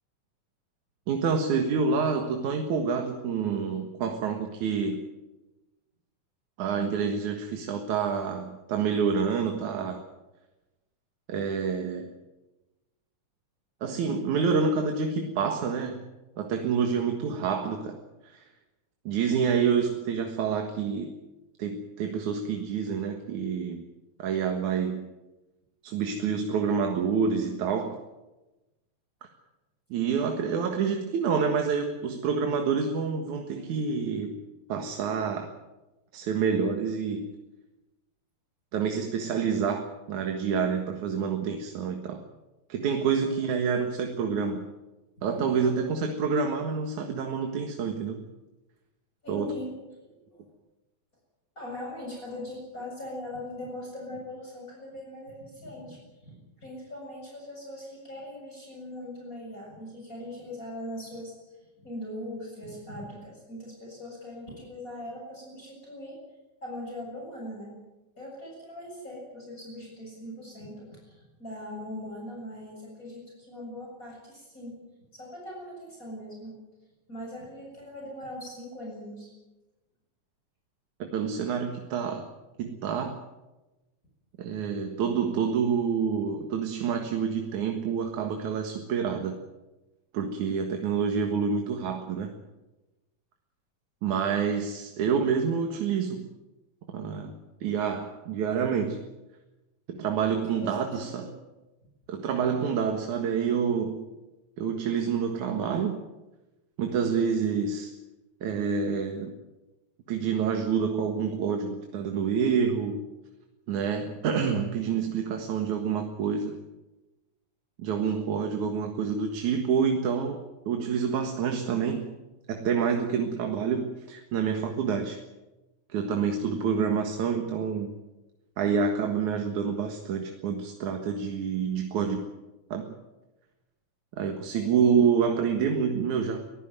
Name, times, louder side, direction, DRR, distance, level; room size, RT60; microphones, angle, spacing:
voice 1, 1.1-5.0 6.6-10.0 11.3-12.1 13.8-16.1 16.4-18.5 19.1-21.1 21.6-23.8 24.2-25.1 25.8-28.0 29.9-34.4 34.7-35.5 36.1-37.3 38.7-42.2 42.7-44.6 45.2-48.2 49.3-49.5 81.0-82.3 82.6-83.2 84.4-89.4 90.1-92.3 94.0-96.3 96.9-99.0 99.9-101.3 102.1-104.1 104.6-106.0 106.8-107.9 108.4-109.4 110.1-113.1 113.7-116.6 117.8-122.2 122.5-125.2 125.9-127.9 128.6-132.2 132.7-132.9 134.1-136.4, right 6 dB, 90° right, 4 dB, 3.1 m, -28 dB
voice 2, 49.2-50.5 51.5-61.3 61.8-66.2 66.6-67.8 68.2-74.8 75.1-76.6 77.1-79.3 100.4-101.4 134.5-134.8, left 1 dB, 25° left, -2 dB, 7.8 m, -41 dB
23.5 x 16.0 x 9.1 m, 1.0 s
omnidirectional pair, 3.3 m